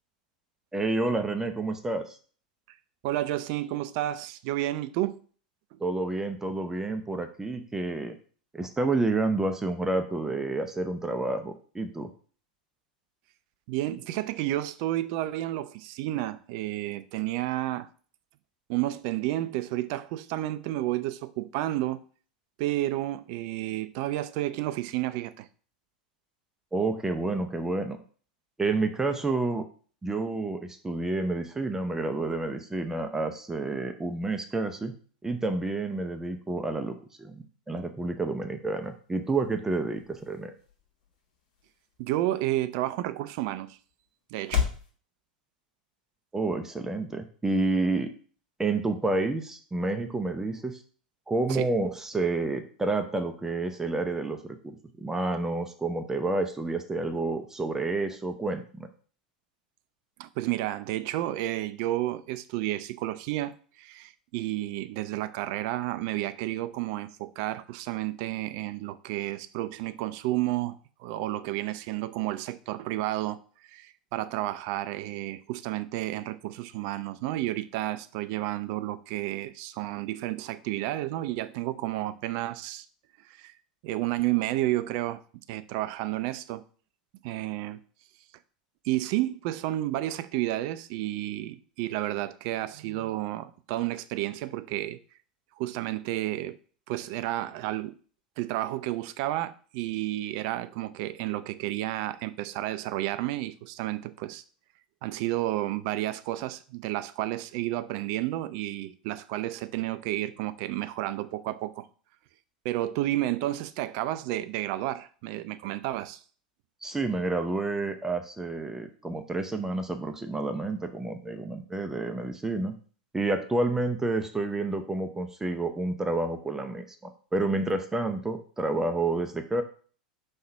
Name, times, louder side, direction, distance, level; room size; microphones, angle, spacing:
voice 1, 0.7-2.1 5.8-8.2 8.5-12.1 26.7-28.0 28.6-29.6 30.0-34.9 35.2-40.5 46.3-48.1 48.6-50.8 51.3-54.4 55.0-58.9 116.8-122.8 123.1-129.6, right 2 dB, 10° right, 0.7 m, -29 dB
voice 2, 3.0-5.2 5.7-5.8 13.7-17.9 18.7-22.0 22.6-25.5 42.0-43.8 44.3-44.7 51.5-51.7 60.2-82.9 83.2-83.5 83.8-85.2 85.5-86.6 87.2-87.8 88.8-95.0 95.6-96.6 96.9-97.9 98.4-104.4 105.0-111.9 112.6-116.2, right 15 dB, 45° right, 0.5 m, -31 dB
sound 1, 38.6-44.9, left 8 dB, 60° left, 1.6 m, -37 dB
5.6 x 3.2 x 5.6 m
figure-of-eight pair, 85°, 5 cm